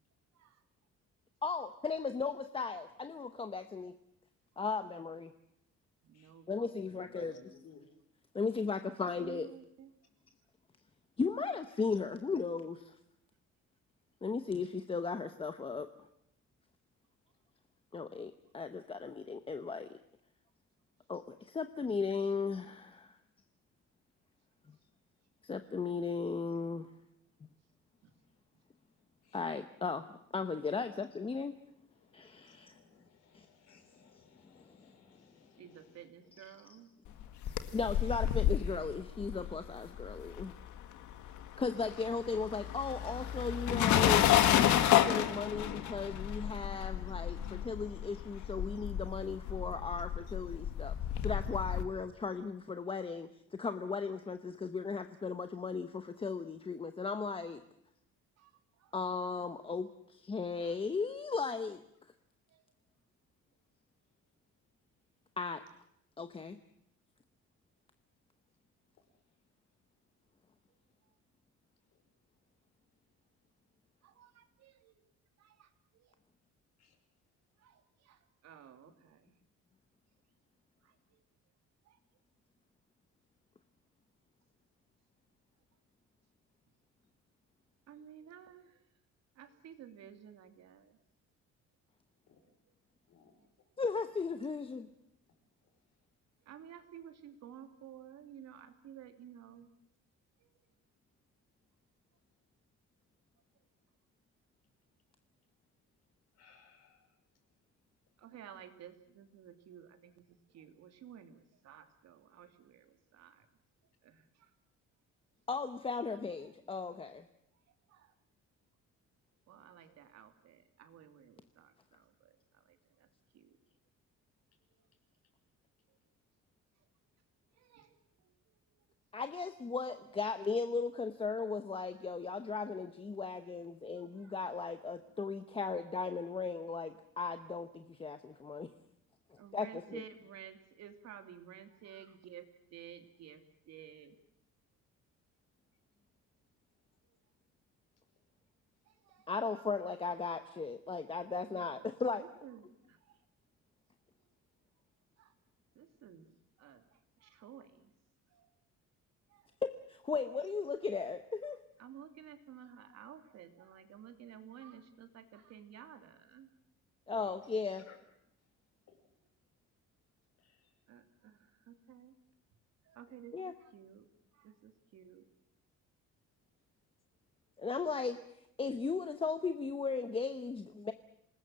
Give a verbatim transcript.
Oh, her name is Nova Styles. I knew it would come back to me. Ah, memory. Let me see if I could. Let me see if I can find it. You might have seen her. Who knows? Let me see if she still got her stuff up. No, wait. I just got a meeting invite. Oh, accept the meeting. Accept the meeting. I oh, I was like, did I accept the meeting? She's a fitness girl. No, she's not a fitness girly. She's a plus size girly. Cause like their whole thing was like, oh, also you know, save money because we have like fertility issues, so we need the money for our fertility stuff. So that's why we're charging people for the wedding to cover the wedding expenses because we're gonna have to spend a bunch of money for fertility treatments. And I'm like, um, okay, like, I, okay. Oh, okay. I mean, I, I see the vision, I guess. Yeah, I see the vision. I mean, I see what she's going for. You know, I see that, you know. Okay, I like this. This is a cute, I think this is cute. What's she wearing with socks, though? Why would she wear it with socks? Ugh. Oh, you found her page. Oh, okay. Well, I like that outfit. I wouldn't wear it with socks, though, but I like that. That's cute. I guess what got me a little concerned was like, yo, y'all driving in G-Wagons and you got like a three carat diamond ring. Like, I don't think you should ask me for money. Rented, rent is probably rented, gifted, gifted. I don't front like I got shit. Like, that, that's not, like. This is a choice. Wait, what are you looking at? I'm looking at some of her outfits, and like I'm looking at one that she looks like a pinata. Oh yeah. Uh, okay. Okay, this yeah. is cute. This is cute. And I'm like, if you would have told people you were engaged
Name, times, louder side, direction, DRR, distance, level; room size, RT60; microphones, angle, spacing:
voice 1, 1.4-3.9 4.6-5.3 6.5-7.3 8.3-9.5 11.2-13.0 14.2-15.9 17.9-19.9 21.1-23.2 24.7-24.8 25.4-26.9 29.3-30.1 30.3-31.5 32.1-32.8 33.3-33.8 34.6-34.8 36.4-36.5 37.4-40.5 41.6-44.2 44.5-51.0 51.2-57.6 58.9-61.8 65.4-65.6 66.2-66.6 93.8-94.9 115.5-117.2 129.1-138.7 139.5-140.0 149.3-152.2 159.6-161.6 167.1-167.8 173.3-173.5 177.6-180.9, left 4 dB, 20° left, 10 dB, 0.9 m, -36 dB
voice 2, 6.0-6.6 8.6-8.7 8.9-9.9 28.0-28.1 35.6-36.9 58.4-58.5 58.8-58.9 62.5-62.6 74.0-75.1 75.4-76.1 77.6-79.4 80.8-81.2 81.8-82.0 87.9-88.8 89.4-91.0 96.4-99.7 100.4-100.5 108.2-113.4 114.0-114.5 117.9-118.1 119.5-123.1 123.3-123.5 127.6-128.3 134.0-134.3 139.4-142.5 142.7-144.1 148.9-149.6 151.1-151.2 151.5-151.8 152.2-153.2 155.2-155.3 155.7-157.9 158.3-158.5 159.3-159.5 161.8-166.5 170.9-172.1 172.9-174.1 174.3-175.2, right 9 dB, 60° right, 8 dB, 2.8 m, -54 dB
voice 3, 6.9-7.9 29.2-29.4 31.9-36.2 37.5-37.8 76.8-77.0 92.3-92.4 93.1-93.3 94.1-94.2 106.4-107.1 115.6-115.7 159.7-159.8 160.2-160.4 167.1-167.4 167.7-168.0 168.9-169.0 170.4-170.7, left 7 dB, 60° left, 7 dB, 5.4 m, -58 dB
sound 1, 37.2-40.8 41.1-51.8, left 11 dB, 80° left, 1.8 m, -31 dB
27.5 x 19.5 x 7.6 m, 0.77 s
cardioid pair, 170°, 29 cm